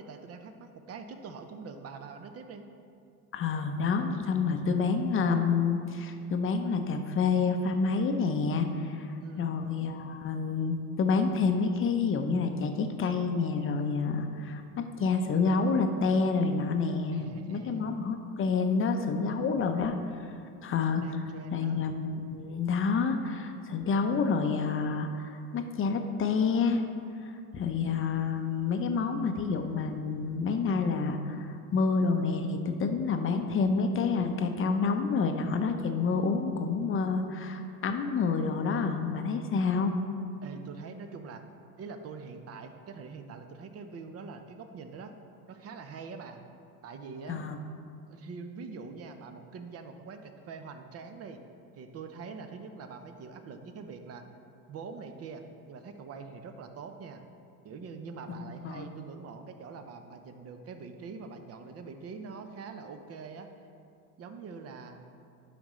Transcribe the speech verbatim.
tại tôi đang thắc mắc một cái chút tôi hỏi cũng được, bà bà nói tiếp đi. Ờ, đó, xong rồi tôi bán um, tôi bán là cà phê pha máy nè, Ừ. rồi ờ, tôi bán thêm mấy cái ví dụ như là trà trái cây nè, rồi uh, matcha sữa gấu latte rồi nọ nè, mấy cái món hot trend đó, sữa gấu rồi đó. Ờ, Đang trend rồi hả? là đó, sữa gấu rồi uh, matcha latte, rồi à, mấy cái món mà thí dụ mà mấy nay là mưa rồi nè thì tôi tính là bán thêm mấy cái à, ca cao nóng rồi nọ đó, trời mưa uống cũng ờ, ấm người rồi đó, bà thấy sao? Ê, tôi thấy nói chung là ý là tôi hiện tại cái thời điểm hiện tại là tôi thấy cái view đó là cái góc nhìn đó đó nó khá là hay á bà. Tại vì Ờ, á, thì ví dụ nha bà một kinh doanh một quán cà phê hoành tráng đi, thì tôi thấy là thứ nhất là bà phải chịu áp lực với cái việc là vốn này kia, nhưng mà thấy cà quay thì rất là tốt nha, kiểu như nhưng mà bà lại ờ, hay tôi ngưỡng mộ cái chỗ là bà bà nhìn được cái vị trí mà bà chọn được cái vị trí nó khá là ok á, giống như là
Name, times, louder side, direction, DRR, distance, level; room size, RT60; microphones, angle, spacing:
voice 1, 0.0-2.6 9.2-9.6 17.1-17.9 21.0-21.8 40.4-41.4 41.8-45.1 45.5-46.4 46.8-47.4 48.1-51.4 51.8-54.2 54.7-57.2 57.6-63.5 64.2-65.0, right 5 dB, 30° right, 7 dB, 0.7 m, -44 dB
voice 2, 3.3-19.9 20.6-21.0 21.5-26.8 27.2-39.9 47.3-47.6 58.3-58.9, left 4 dB, 30° left, 6 dB, 0.7 m, -28 dB
11.0 x 5.1 x 3.1 m, 2.4 s
hypercardioid pair, 85°, 46 cm